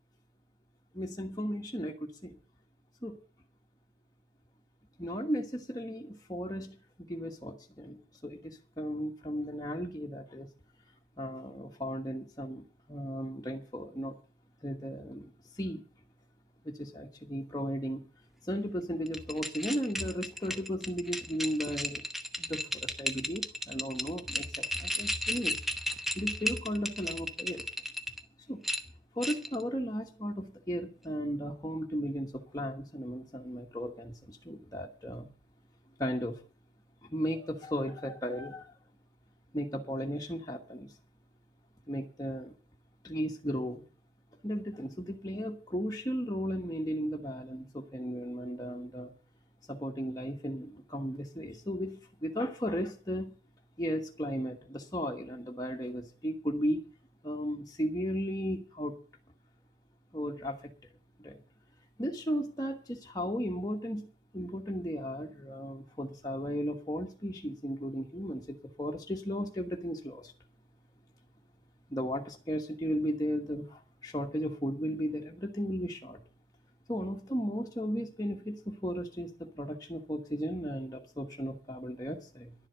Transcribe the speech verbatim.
misinformation, I could say. So not necessarily forest give us oxygen. So it is coming from the algae that is uh, found in some um, rainfall, not the, the sea, which is actually providing seventy percent of the oxygen and the rest thirty percent is given by the forest, I believe. I don't know exactly. Anyways, it is still called as the lung of the earth. So, forests cover a large part of the earth and are home to millions of plants, animals, and microorganisms too that uh, kind of make the soil fertile, make the pollination happens, make the trees grow, and everything. So they play a crucial role in maintaining the balance of environment and uh, supporting life in countless ways. So with, without forests, the Earth's climate, the soil, and the biodiversity could be um, severely out or affected. Right. This shows that just how important important they are uh, for the survival of all species, including humans. If the forest is lost, everything is lost. The water scarcity will be there, the shortage of food will be there, everything will be short. So one of the most obvious benefits of forest is the production of oxygen and absorption of carbon dioxide.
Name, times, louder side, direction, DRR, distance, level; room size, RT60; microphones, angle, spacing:
voice 1, 0.9-2.4 3.0-3.2 5.0-10.5 11.2-14.2 14.6-15.8 16.6-18.0 18.4-22.0 22.4-25.6 25.9-27.7 28.5-28.6 29.1-35.3 36.0-36.4 37.0-38.7 39.5-41.0 41.9-42.5 43.0-43.8 44.4-49.1 49.7-53.3 53.8-56.8 57.2-58.9 60.1-60.7 61.2-61.4 62.0-64.0 64.3-70.3 71.9-76.2 76.9-82.5, equal, 20° left, 0 dB, 1.3 m, -35 dB
sound 1, 19.1-28.2 28.6-29.6, equal, ahead, 0.9 m, -35 dB
11.5 x 7.4 x 9.0 m, 0.38 s
head